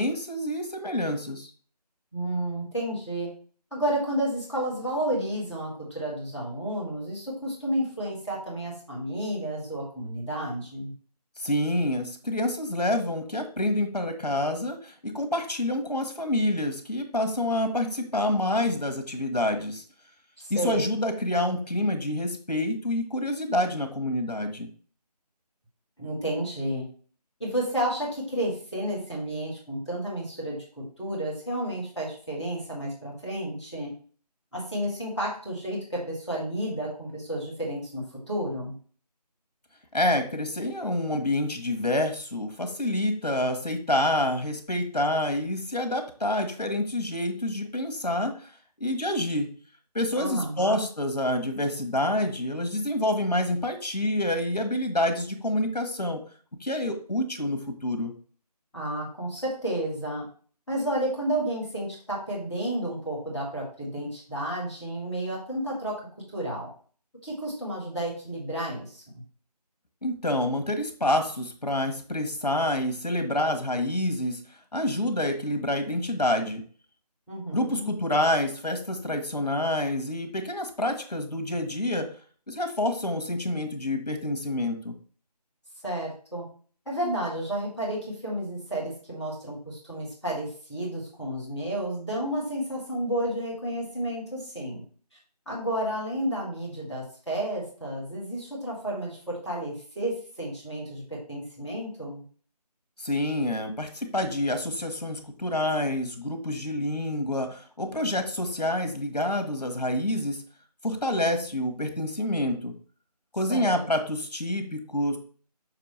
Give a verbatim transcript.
diferenças e semelhanças. Hum, entendi. Agora, quando as escolas valorizam a cultura dos alunos, isso costuma influenciar também as famílias ou a comunidade? Sim, as crianças levam o que aprendem para casa e compartilham com as famílias, que passam a participar mais das atividades. Isso Sei. ajuda a criar um clima de respeito e curiosidade na comunidade. Entendi. E você acha que crescer nesse ambiente com tanta mistura de culturas realmente faz diferença mais para frente? Assim, isso impacta o jeito que a pessoa lida com pessoas diferentes no futuro? É, crescer em um ambiente diverso facilita aceitar, respeitar e se adaptar a diferentes jeitos de pensar e de agir. Pessoas Aham, expostas à diversidade, elas desenvolvem mais empatia e habilidades de comunicação, o que é útil no futuro. ah, com certeza. Mas olha, e quando alguém sente que está perdendo um pouco da própria identidade em meio a tanta troca cultural, o que costuma ajudar a equilibrar isso? Então, manter espaços para expressar e celebrar as raízes ajuda a equilibrar a identidade. Grupos Uhum. culturais, festas tradicionais e pequenas práticas do dia a dia, eles reforçam o sentimento de pertencimento. Certo. É verdade, eu já reparei que filmes e séries que mostram costumes parecidos com os meus dão uma sensação boa de reconhecimento, sim. Agora, além da mídia e das festas, existe outra forma de fortalecer esse sentimento de pertencimento? Sim, é, participar de associações culturais, grupos de língua ou projetos sociais ligados às raízes fortalece o pertencimento. Cozinhar Certo. pratos típicos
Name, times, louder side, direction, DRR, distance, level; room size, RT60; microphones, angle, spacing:
voice 1, 0.0-1.5 11.4-19.8 20.5-24.7 39.9-48.5 48.8-49.5 49.9-56.2 56.6-58.1 70.0-74.4 74.7-76.6 77.5-82.1 82.5-84.9 103.0-110.4 110.8-112.7 113.3-115.2, left 1 dB, 70° left, 6 dB, 1.4 m, -27 dB
voice 2, 2.1-3.3 3.7-10.9 20.4-20.8 26.0-26.8 27.4-30.6 31.0-33.9 34.5-38.7 50.1-50.8 58.7-60.2 60.7-66.0 66.3-66.7 67.2-69.0 77.3-77.9 85.8-86.4 86.8-94.8 95.4-102.2 113.5-113.8, right 1 dB, ahead, -16 dB, 1.0 m, -31 dB
6.7 x 2.9 x 5.6 m, 0.42 s
figure-of-eight pair, 165°, 21 cm